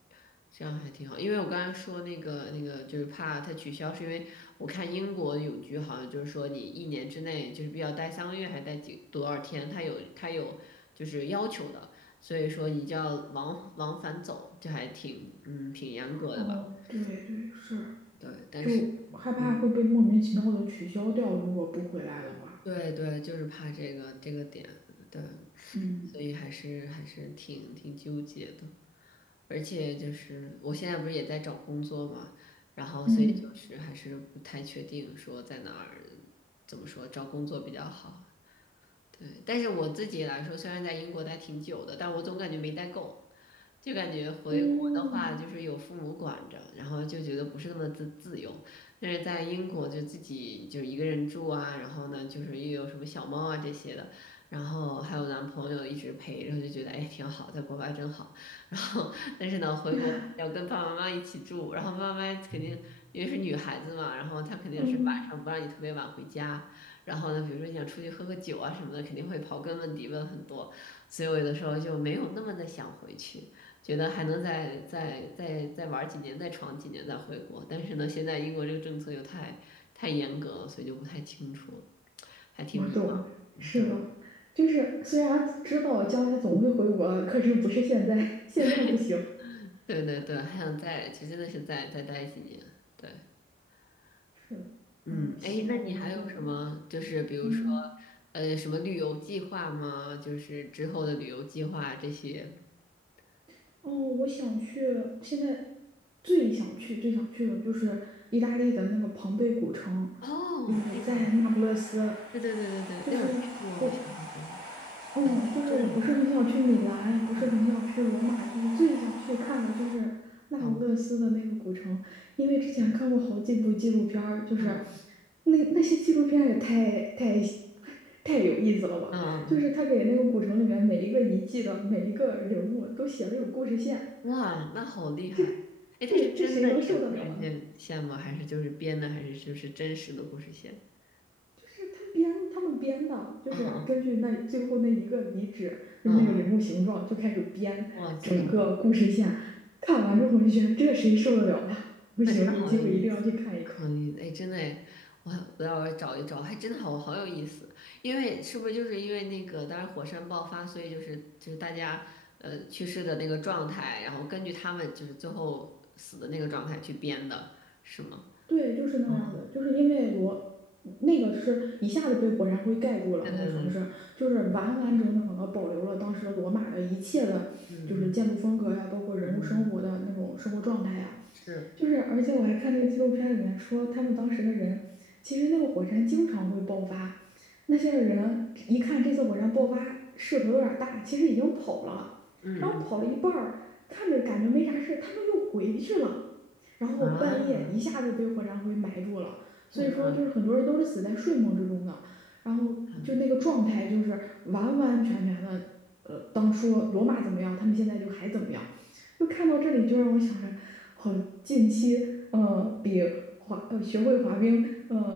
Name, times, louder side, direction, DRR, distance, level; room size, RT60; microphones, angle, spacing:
voice 1, 0.1-16.6 16.9-17.1 18.2-18.8 19.4-19.6 22.6-25.9 26.1-28.7 29.0-29.2 29.5-33.3 33.7-36.2 36.7-38.2 39.2-81.8 82.2-83.2 83.6-84.0 88.6-89.0 89.4-92.7 93.0-93.2 95.1-102.6 110.2-111.3 112.3-113.3 113.6-114.6 115.2-115.4 115.7-116.0 117.4-117.6 120.6-120.8 122.8-122.9 124.6-125.0 129.1-129.7 134.2-135.5 136.0-140.8 143.5-143.9 146.1-146.4 147.9-148.5 152.3-153.1 153.7-165.7 166.0-168.2 169.1-169.4 173.2-173.8 177.7-178.1 179.2-179.7 181.3-181.7 192.4-192.9 197.0-197.9 199.7-200.2 202.9-203.2, left 3 dB, 50° left, 8 dB, 0.4 m, -36 dB
voice 2, 16.3-17.9 18.6-18.9 19.1-22.6 25.7-26.1 33.1-33.4 44.5-45.3 59.9-60.2 62.5-62.7 64.8-65.2 82.7-83.2 83.6-89.2 94.5-94.7 95.1-96.4 97.4-97.7 103.8-105.6 106.2-110.1 110.7-112.1 113.0-113.4 113.8-114.0 115.1-120.1 120.5-125.0 125.5-127.5 127.8-129.1 129.5-134.0 135.3-135.5 136.1-137.5 141.6-149.5 149.8-151.8 152.2-153.8 168.5-170.4 170.8-181.1 181.8-187.1 187.4-192.0 192.6-193.5 193.9-196.2 196.6-205.6 206.1-215.1, equal, 25° right, 1 dB, 0.5 m, -28 dB
sound 1, 110.7-120.0, equal, 50° right, 1.6 m, -44 dB
7.9 x 4.5 x 3.6 m, 0.87 s
head